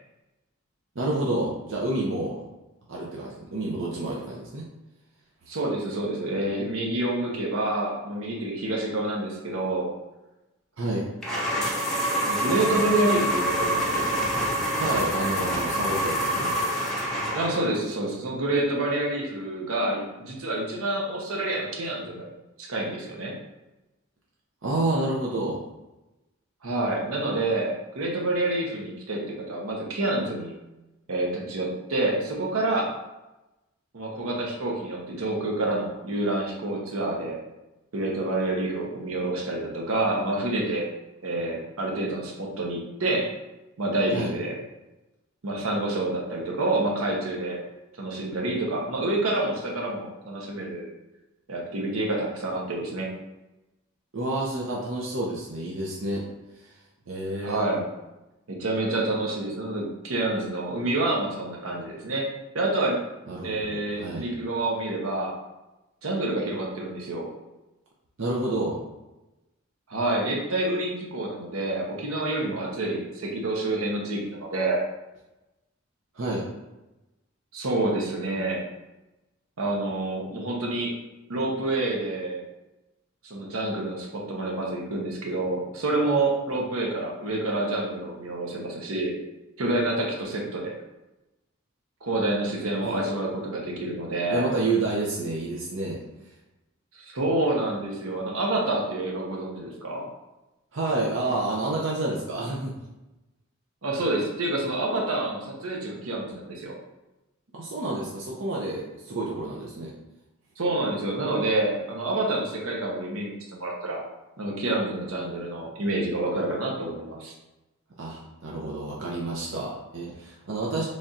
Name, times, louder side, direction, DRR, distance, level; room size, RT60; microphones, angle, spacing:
voice 1, 1.0-2.4 2.9-4.7 10.8-11.1 14.8-16.5 24.6-25.6 44.1-44.3 54.1-56.2 57.1-57.7 63.3-64.2 68.2-68.8 76.1-76.5 92.8-92.9 94.3-96.0 100.7-102.7 107.5-109.9 118.0-120.8, right 2 dB, 70° right, -4 dB, 0.6 m, -29 dB
voice 2, 5.5-9.9 12.2-14.1 17.3-22.3 22.6-23.3 26.6-30.6 31.1-32.9 33.9-37.4 37.9-40.8 41.2-43.3 43.8-44.6 45.4-47.6 48.0-50.9 51.5-53.1 57.4-57.9 58.5-62.3 62.5-63.0 63.4-65.4 66.0-67.3 69.9-74.8 77.5-78.6 79.6-80.9 81.3-82.4 83.2-89.1 89.6-90.8 92.0-94.4 96.9-100.1 103.8-106.7 110.6-114.1 114.4-117.3, right 2 dB, 90° right, -1 dB, 0.9 m, -28 dB
sound 1, 11.2-17.8, right 1 dB, ahead, 0.7 m, -26 dB
3.3 x 2.5 x 4.1 m, 1.0 s
head